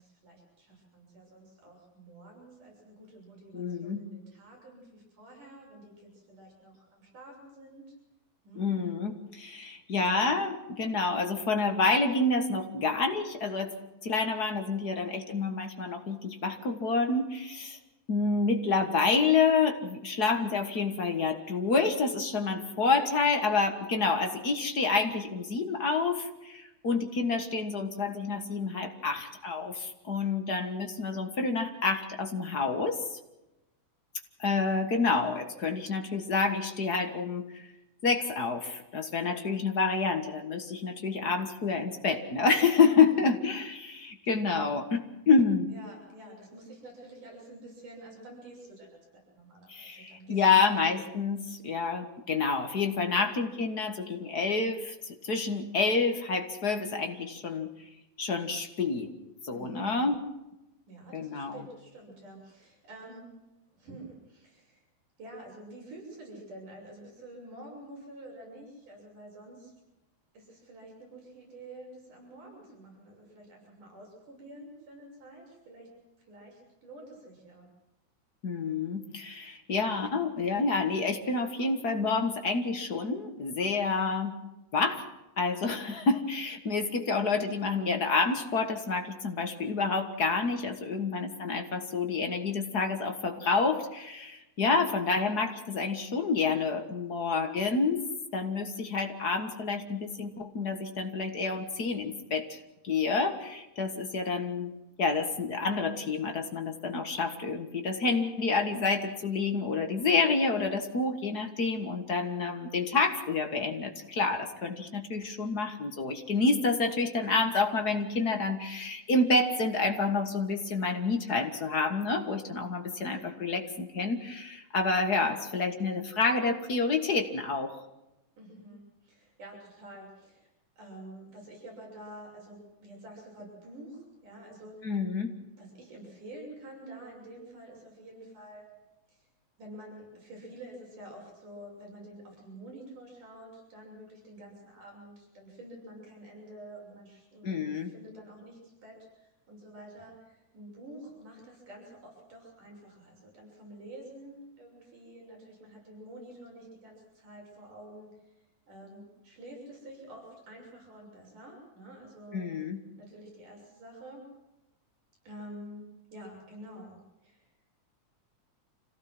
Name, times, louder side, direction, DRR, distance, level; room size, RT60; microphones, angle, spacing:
voice 1, 0.0-8.0 8.4-8.7 43.0-43.5 45.7-49.0 49.3-51.0 52.9-53.2 59.5-60.0 60.9-63.3 63.7-64.8 65.2-69.7 70.3-75.9 76.3-77.7 90.8-91.2 128.4-130.5 130.8-134.9 135.6-138.7 139.1-139.2 139.6-158.1 158.7-162.5 163.0-164.3 165.2-167.4, right 1 dB, 80° right, -1 dB, 8.3 m, -48 dB
voice 2, 3.5-4.0 8.6-13.7 14.0-17.8 18.1-33.2 34.4-37.7 38.0-45.7 49.7-54.9 55.2-57.7 58.2-59.1 59.4-60.2 61.1-61.6 78.4-84.4 84.7-85.1 85.4-98.0 98.3-104.7 105.0-127.7 134.8-135.3 147.4-147.9 162.3-162.8, left 4 dB, 40° left, 5 dB, 1.6 m, -28 dB
26.5 x 17.0 x 6.1 m, 0.97 s
omnidirectional pair, 3.6 m